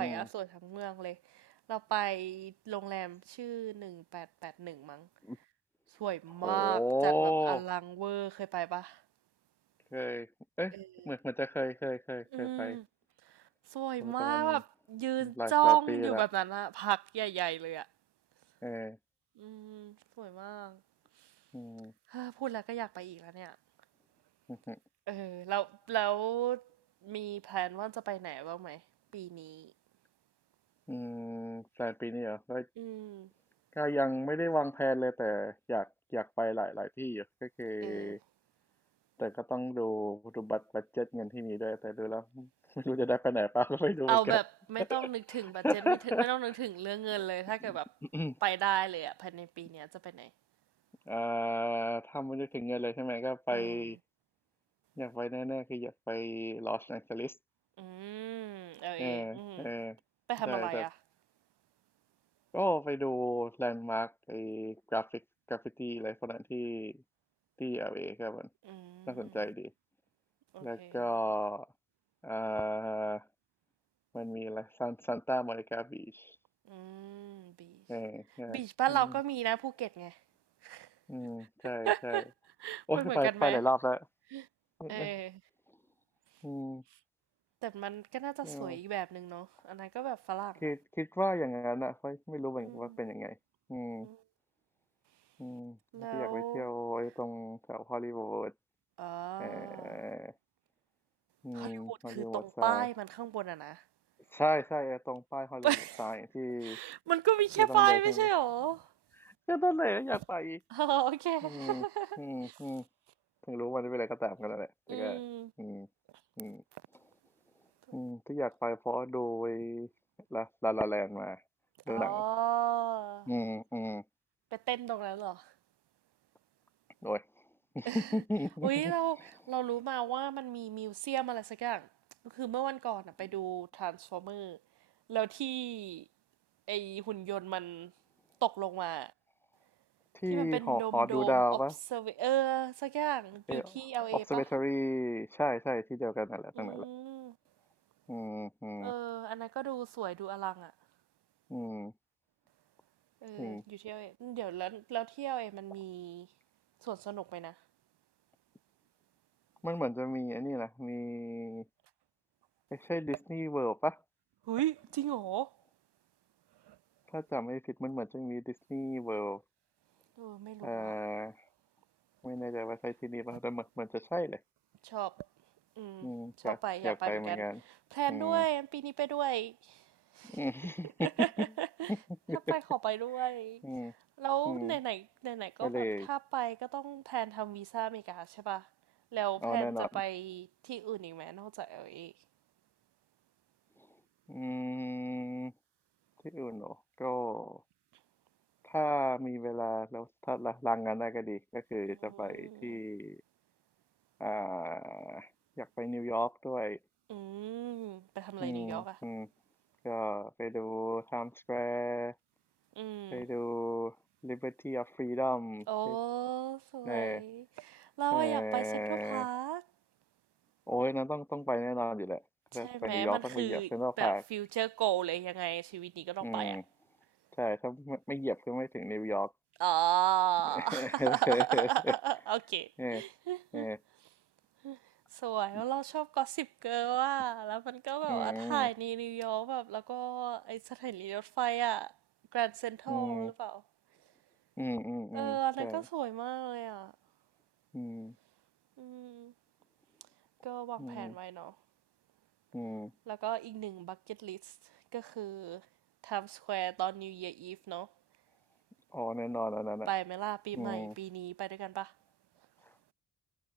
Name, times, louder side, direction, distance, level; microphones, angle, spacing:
voice 1, 0.0-5.1 6.0-9.0 10.7-10.9 12.3-12.8 13.7-17.9 19.4-20.8 22.1-23.6 25.1-26.6 27.0-28.8 29.1-29.7 32.8-33.3 37.8-38.2 44.1-47.9 48.4-50.3 53.5-53.8 57.8-59.7 60.3-60.9 68.6-69.3 70.5-71.0 76.7-77.8 78.5-80.2 80.6-80.9 81.9-82.3 82.6-83.6 84.3-84.4 84.9-85.4 87.6-90.7 92.6-93.0 94.0-94.2 95.9-96.7 99.0-100.0 101.5-103.8 105.6-106.1 106.6-108.9 110.7-112.5 114.9-115.5 117.9-118.0 121.9-123.3 124.5-125.5 127.9-128.2 128.6-131.9 132.3-134.6 135.1-136.0 136.7-137.9 138.4-139.1 140.3-141.6 141.9-144.4 146.6-147.3 148.8-150.7 153.2-156.3 156.8-157.5 164.5-165.5 166.7-166.8 170.2-170.9 174.8-175.3 175.8-176.1 176.4-177.4 177.9-179.8 180.2-180.4 181.0-181.9 182.5-183.6 184.2-188.7 189.1-192.1 202.0-202.8 207.1-209.0 212.8-213.3 215.7-219.6 222.6-223.7 224.0-226.6 229.6-233.7 234.6-234.8 235.2-241.9 242.3-243.6 245.1-246.9 248.8-249.3 250.4-251.5 253.1-254.5 254.9-255.7 256.0-257.9 259.9-261.9, right 13 dB, 80° right, 0.6 m, -34 dB
voice 2, 6.4-7.6 9.9-10.3 10.6-10.8 11.1-12.8 14.0-14.6 15.2-16.2 18.6-19.0 21.5-21.9 24.5-24.8 30.9-32.7 33.8-38.2 39.2-42.5 42.8-44.4 44.9-45.1 45.6-46.3 47.6-47.7 48.1-48.4 51.1-54.0 55.0-57.4 59.0-60.0 60.5-60.8 62.5-65.2 65.5-67.0 67.6-68.5 69.1-69.7 70.6-71.7 72.2-73.2 74.1-76.4 77.9-78.6 78.9-79.1 81.1-82.2 82.9-84.0 84.8-85.1 86.4-86.8 88.4-88.8 90.6-93.4 93.7-94.1 95.4-95.8 96.1-98.5 99.4-100.3 101.4-102.9 104.3-105.7 106.0-106.8 107.7-108.2 109.2-110.6 111.4-111.8 112.2-112.8 113.5-115.2 115.6-115.9 116.4-116.6 117.9-119.9 120.3-121.4 121.9-122.2 123.3-124.0 127.0-127.2 127.7-128.7 140.2-141.7 143.5-143.8 144.1-146.9 148.1-148.9 151.5-151.9 153.4-153.6 159.6-161.6 162.7-164.0 167.1-169.4 170.6-171.4 172.2-174.4 176.0-176.6 176.8-177.6 178.1-178.4 180.3-181.1 181.9-182.0 182.3-182.6 183.6-183.9 184.5-184.8 185.6-186.1 189.4-189.9 194.3-195.5 196.2-197.6 198.6-203.2 204.2-205.3 205.6-206.8 208.4-209.3 209.8-212.1 213.1-214.0 214.2-216.0 216.8-217.2 218.1-219.3 220.7-222.2 222.5-224.2 226.2-226.6 227.4-229.3 230.5-231.9 232.8-233.0 233.5-233.8 238.1-238.7 242.9-243.3 244.6-245.8 247.7-248.1 250.8-251.1 252.5-252.9 258.9-259.9 260.5-260.9, equal, 5° left, 0.6 m, -35 dB
cardioid pair, 50°, 40 cm